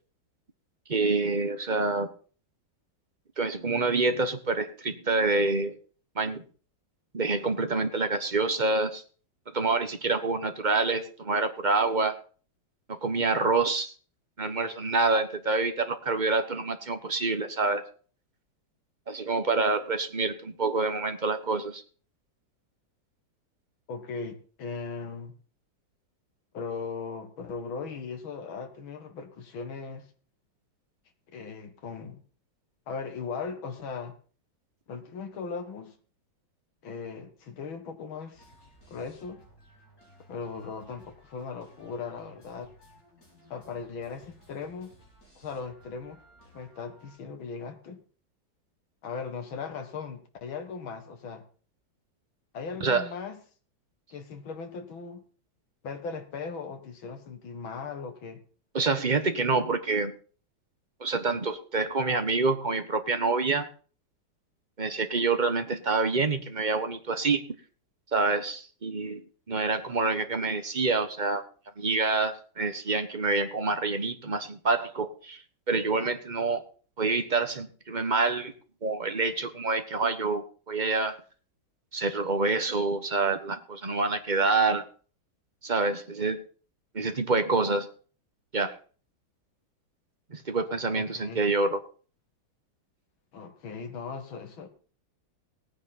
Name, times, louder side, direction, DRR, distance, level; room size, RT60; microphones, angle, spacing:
voice 1, 0.9-2.1 3.4-5.8 6.1-6.4 7.1-9.0 9.5-12.1 12.9-13.9 14.4-17.8 19.1-21.8 52.8-53.1 58.7-60.1 61.0-63.7 64.8-67.5 68.1-71.4 71.8-76.6 77.0-78.5 78.8-81.2 81.9-84.8 85.6-86.4 86.9-87.9 88.5-88.7 90.3-91.8, right 3 dB, 25° right, 8 dB, 1.1 m, -27 dB
voice 2, 23.9-25.3 26.5-30.1 31.3-32.2 32.9-34.1 34.9-35.9 36.8-38.5 38.9-39.4 40.3-42.7 43.5-44.9 45.4-46.2 46.5-48.0 49.0-51.4 52.5-53.4 54.1-55.2 55.8-58.4 90.9-91.4 93.3-94.7, left 5 dB, 80° left, 7 dB, 2.5 m, -38 dB
sound 1, 38.3-47.2, equal, 45° left, 6.4 m, -58 dB
17.5 x 9.7 x 4.3 m, 0.40 s
omnidirectional pair, 2.1 m